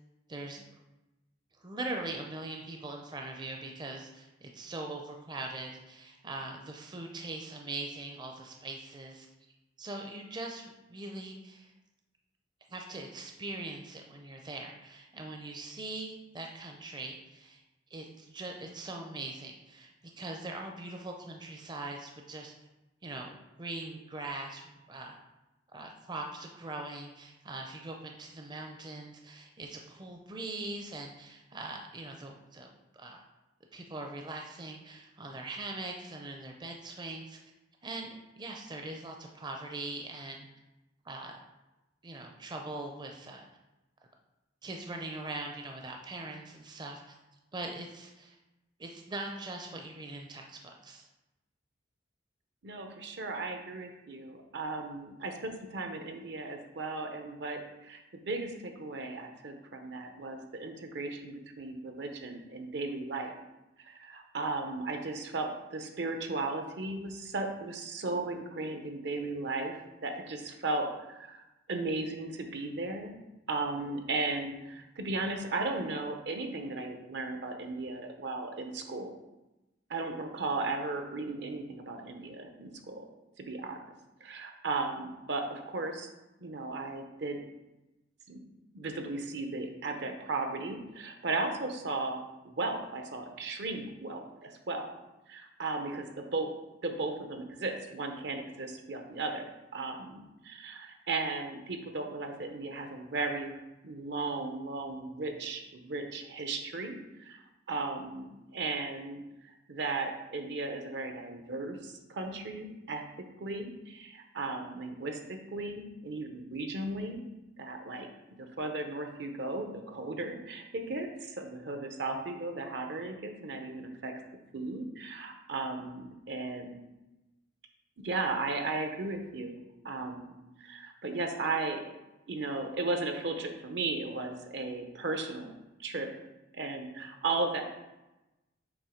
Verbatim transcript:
there's literally a million people in front of you because it's so overcrowded. Uh, the food tastes amazing, all the spices. So you just really have to experience it when you're there. And when you see that country, it's just it's so amazing because there are beautiful countrysides with just, you know, green grass, uh, uh, crops are growing. Uh, if you go up into the mountains, it's a cool breeze, and uh, you know the the, uh, the people are relaxing on their hammocks and in their bed swings. And yes, there is lots of poverty and uh, you know trouble with uh, kids running around, you know, without parents and stuff. But it's it's not just what you read in textbooks. No, for sure. I agree with you. Um, I spent some time in India as well, and what the biggest takeaway I took from that was the integration between religion and daily life. Um, I just felt the spirituality was so was so ingrained in daily life that it just felt amazing to be there. Um, and to be honest, I don't know anything that I learned about India while in school. I don't recall ever reading anything about India in school, to be honest. Um, but of course, you know, I did s- visibly see the abject poverty, but I also saw wealth. I saw extreme wealth as well, um, because the both the both of them exist. One can't exist without the other. Um, and people don't realize that India has a very long, long, rich, rich history, um, and that India is a very diverse country ethnically, um, linguistically, and even regionally. That like the further north you go, the colder it gets. So the further south you go, the hotter it gets, and that even affects the food. Um, and yeah, I, I agree with you. Um, but yes, I, you know, it wasn't a field trip for me. It was a personal trip, and all of that.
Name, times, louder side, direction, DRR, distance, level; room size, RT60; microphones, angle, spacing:
voice 1, 0.3-0.6 1.6-9.3 9.8-11.7 12.7-17.6 17.9-19.9 20.2-22.5 23.0-23.3 23.6-25.2 25.7-33.2 33.7-37.4 37.8-40.5 41.1-41.3 42.0-43.5 44.6-47.2 47.5-48.4 48.8-51.1, right 2 dB, 25° right, 2 dB, 0.5 m, -41 dB
voice 2, 52.6-63.3 63.8-71.4 71.7-73.2 73.5-79.1 79.9-83.1 83.4-83.8 84.2-86.1 86.4-87.4 88.3-88.4 88.7-94.9 95.3-96.5 96.8-103.6 103.8-117.2 117.6-118.1 118.4-124.1 124.5-126.8 128.0-129.6 129.8-130.3 130.6-131.8 132.3-135.5 135.8-136.1 136.5-137.6, right 3 dB, 65° right, 5 dB, 0.8 m, -36 dB
7.2 x 3.0 x 5.0 m, 0.99 s
head